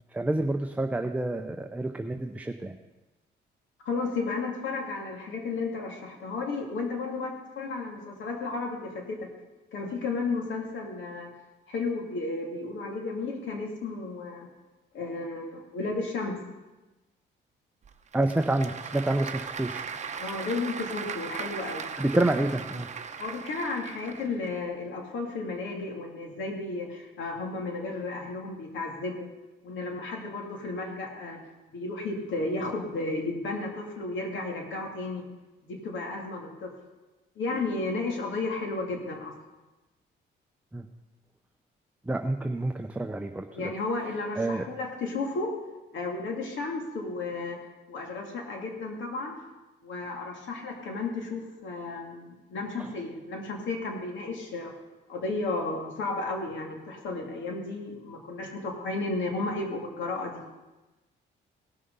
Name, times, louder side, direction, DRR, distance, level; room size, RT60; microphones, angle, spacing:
voice 1, 0.1-2.8 18.1-19.9 22.0-22.9 40.7-40.9 42.1-43.7 44.4-44.6 52.8-52.9, right 2 dB, 5° right, 5 dB, 0.6 m, -28 dB
voice 2, 3.8-9.3 9.7-11.3 11.7-14.5 14.9-16.4 20.2-21.9 23.2-29.3 29.6-31.4 31.7-35.2 35.6-36.7 37.4-39.3 43.5-45.6 45.9-49.4 49.8-54.7 55.1-60.4, left 3 dB, 70° left, 1 dB, 2.5 m, -33 dB
Applause / Crowd, 17.9-24.6, right 6 dB, 35° right, 0.8 m, -38 dB
17.5 x 6.4 x 5.4 m, 1.1 s
cardioid pair, 90°, 20 cm